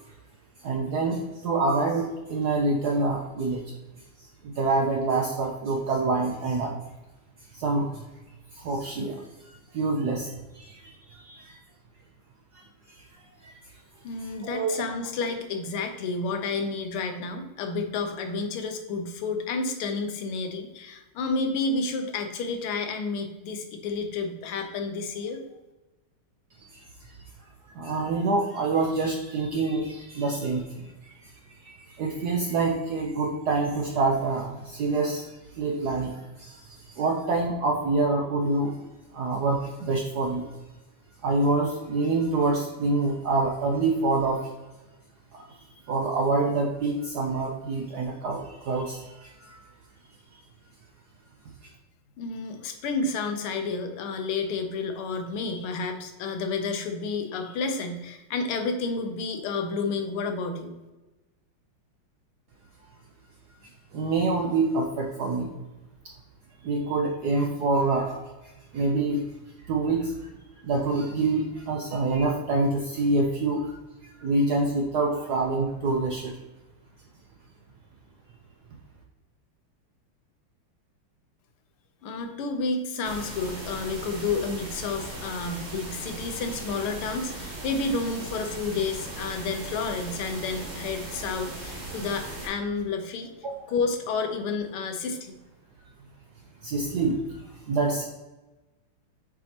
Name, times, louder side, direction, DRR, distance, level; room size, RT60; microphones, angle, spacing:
voice 1, 0.6-3.6 4.2-6.8 7.5-8.0 8.5-9.2 9.7-11.6 12.5-12.6 13.0-13.1 13.4-13.5 14.2-14.8 26.7-27.2 27.7-31.3 31.6-38.7 39.1-40.5 41.2-44.5 45.3-45.4 45.9-49.6 63.9-65.5 66.6-68.1 68.7-69.2 69.6-70.3 70.6-73.8 74.2-76.4 93.4-93.5 96.6-98.1, right 3 dB, 70° right, 1 dB, 0.9 m, -26 dB
voice 2, 14.0-25.4 52.2-60.7 82.0-93.3 93.7-95.3, left 4 dB, 80° left, 5 dB, 1.7 m, -30 dB
sound 1, 83.0-92.5, right 2 dB, 30° right, 1.0 m, -38 dB
7.4 x 4.9 x 2.8 m, 1.1 s
omnidirectional pair, 2.4 m